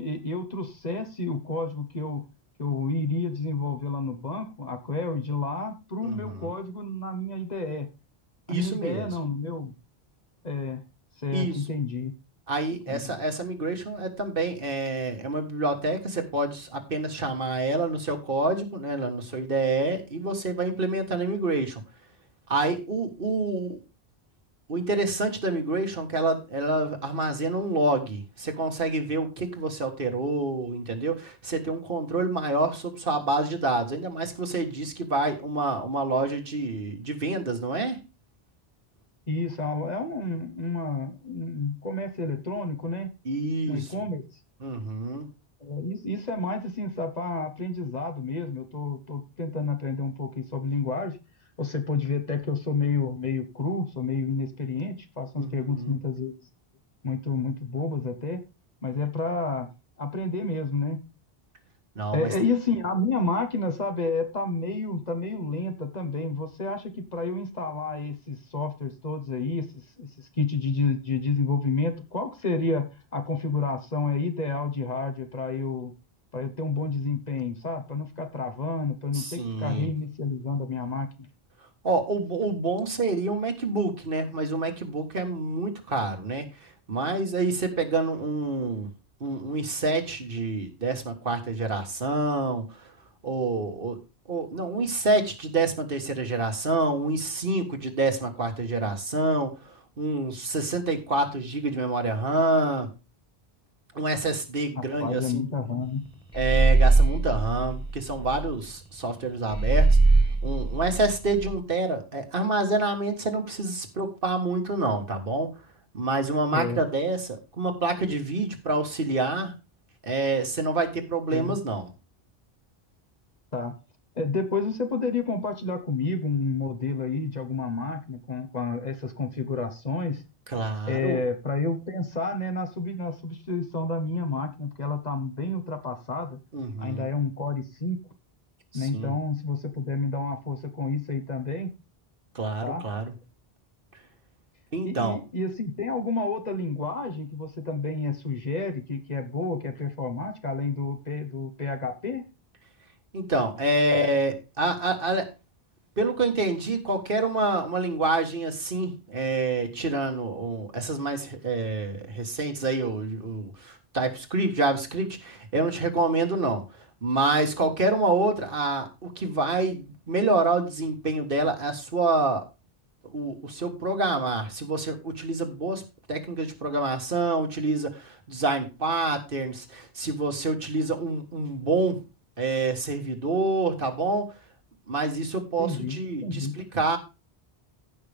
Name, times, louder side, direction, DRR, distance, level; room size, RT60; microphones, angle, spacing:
voice 1, 0.0-2.3 2.6-7.9 8.5-9.7 10.4-10.8 11.2-12.1 12.9-13.2 39.3-43.1 43.7-44.2 45.6-51.2 51.6-56.3 57.0-58.4 58.8-59.7 60.0-61.0 62.1-75.9 76.3-81.3 104.8-106.1 116.5-116.8 121.3-121.6 123.5-123.7 124.1-130.2 130.9-136.4 136.8-138.0 138.7-141.7 142.6-142.8 144.8-152.2 185.6-186.6, left 3 dB, 45° left, 6 dB, 1.2 m, -30 dB
voice 2, 6.0-6.4 8.5-9.1 11.3-11.6 12.5-21.8 22.5-23.8 24.7-38.0 43.2-43.9 44.6-45.3 55.4-56.0 61.9-62.3 79.1-79.9 81.8-86.5 86.9-88.9 89.2-92.6 93.2-94.0 94.3-102.9 103.9-105.4 106.3-110.0 110.4-115.5 115.9-119.5 120.0-121.9 130.5-131.2 136.5-137.1 138.7-139.1 142.3-143.1 144.7-145.2 153.1-155.3 156.0-166.6 167.0-172.4 173.1-175.8 176.1-182.0 182.4-184.3 184.9-186.5 186.7-187.0, right 2 dB, 60° right, 6 dB, 1.8 m, -27 dB
sound 1, 106.3-108.5 109.5-111.5, right 3 dB, 5° right, 1.8 m, -21 dB
15.0 x 5.8 x 3.4 m, 0.28 s
omnidirectional pair, 1.0 m